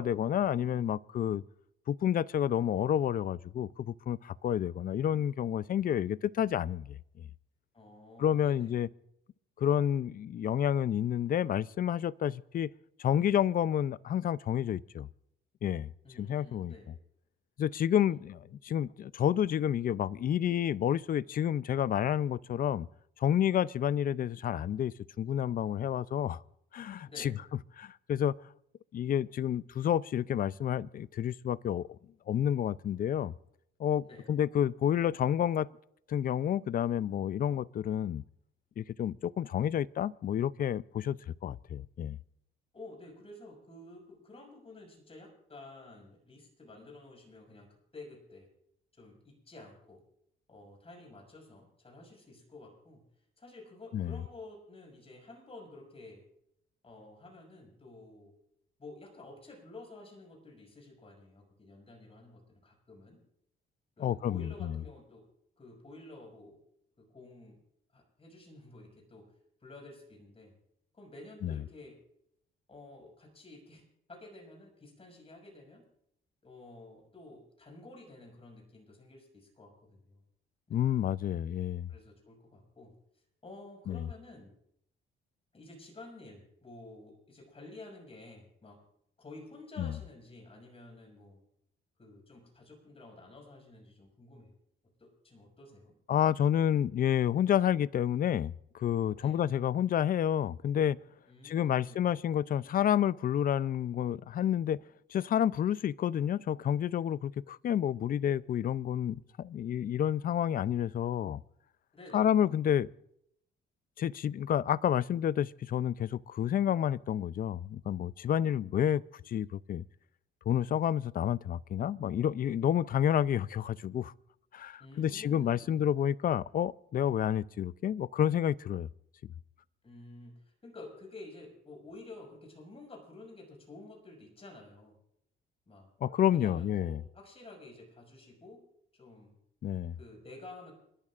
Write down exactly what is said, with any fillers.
되거나 아니면 막 그 부품 자체가 너무 얼어버려 가지고 그 부품을 바꿔야 되거나 이런 경우가 생겨요, 이게 뜻하지 않은 게. 예. 어 그러면 네네. 인제 그런 영향은 있는데 말씀하셨다시피 정기 점검은 항상 정해져 있죠. 예. 지금 생각해 음 보니까. 네. 그래서 지금 어 지금 저도 지금 이게 막 일이 머릿속에 지금 제가 말하는 것처럼 정리가 집안일에 대해서 잘 안 돼 있어요. 중구난방으로 해 와서 지금 네. 그래서 이게 지금 두서없이 이렇게 말씀을 할 드릴 수밖에 어 없는 것 같은데요. 어 네. 근데 그 보일러 점검 같은 경우 그다음에 뭐 이런 것들은 이렇게 좀 '쪼끔 정해져 있다.' 뭐 이렇게 보셔도 될 것 같아요. 예. 어 네. 그래서 그 그 그런 부분은 진짜 약간 리스트 만들어 놓으시면 그냥 그때그때 좀 잊지 않고 어 타이밍 맞춰서 잘 하실 수 있을 것 같고 사실 그거 네. 그런 거는 이제 한 번 그렇게 어 하면은 또 뭐 약간 업체 불러서 하시는 것들도 있으실 거 아니에요, 그게 연 단위로 하는 것들은 가끔은. 어 그 그럼요. 보일러 같은 예. 경우는 또 그 보일러 뭐 그 공 하 해 주시는 분 이렇게 또 불러야 될 수도 있는데 그럼 매년 또 네. 이렇게 어 같이 이렇게 하게 되면은 비슷한 시기에 하게 되면 어 또 단골이 되는 그런 느낌도 생길 수도 있을 것 같거든요. 음 네. 맞아요. 예. 그래서 좋을 것 같고 어 네. 그러면은 이제 집안일 뭐 이제 관리하는 게 막 거의 혼자 네. 하시는지 아니면은 뭐 그 좀 가족분들하고 나눠서 하시는지 좀 궁금해요. 어떠 지금 어떠세요? 아 저는 예 혼자 살기 때문에 그 전부 다 네. 제가 혼자 해요. 근데 지금 음. 말씀하신 것처럼 사람을 부르라는 걸 하는데 진짜 사람 부를 수 있거든요. 저 경제적으로 그렇게 크게 뭐 무리되고 이런 건 사 이 이런 상황이 아니라서 네네. 사람을 근데 제 집 그러니까 아까 말씀드렸다시피 저는 계속 그 생각만 했던 거죠. 그러니까 뭐 '집안일을 왜 굳이 그렇게 돈을 써 가면서 남한테 맡기나?' 막 이러 이 너무 당연하게 여겨 가지고 근데 지금 음. 말씀 들어 보니까 '어 내가 왜 안 했지 그렇게?' 뭐 그런 생각이 들어요 지금. 음. 그러니까 그게 이제 뭐 오히려 그렇게 전문가 부르는 게 더 좋은 것들도 있잖아요. 막 아 그럼요. 왜냐하면 예. 더 확실하게 이제 봐 주시고 좀 네. 그 내가 하면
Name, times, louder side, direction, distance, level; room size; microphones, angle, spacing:
voice 1, 0.0-1.4 1.9-7.0 8.2-8.9 9.6-12.7 13.0-15.1 15.6-15.9 16.2-16.7 17.6-22.9 23.2-26.4 26.7-27.3 27.8-28.4 28.9-32.0 32.3-33.3 33.8-35.7 36.1-38.2 38.8-42.2 53.9-54.2 64.0-64.8 71.4-71.6 80.7-81.9 83.9-84.1 89.8-90.0 96.1-101.0 101.4-104.8 105.1-111.4 112.1-112.9 114.0-119.8 120.5-124.1 124.5-128.9 136.0-137.0 139.6-140.0, left 10 dB, 45° left, 0.4 m, -29 dB
voice 2, 7.7-8.7 16.0-17.0 27.1-27.4 34.0-34.3 42.7-48.5 48.9-50.0 50.5-53.0 53.4-56.2 56.8-58.3 58.8-63.2 64.0-65.2 65.6-66.6 67.0-67.6 67.9-69.3 69.6-70.5 70.9-72.0 72.7-73.8 74.1-75.8 76.4-80.2 80.7-80.9 81.9-82.9 83.4-84.5 85.5-88.8 89.2-91.4 92.0-94.5 95.0-95.9 99.2-99.4 101.3-102.0 111.9-112.3 124.8-125.9 129.8-134.9 135.7-135.9 136.3-138.6 138.9-139.4 140.0-140.7, left 2 dB, 30° left, 6.0 m, -51 dB
29.5 x 12.5 x 2.5 m
cardioid pair, 90°, 20 cm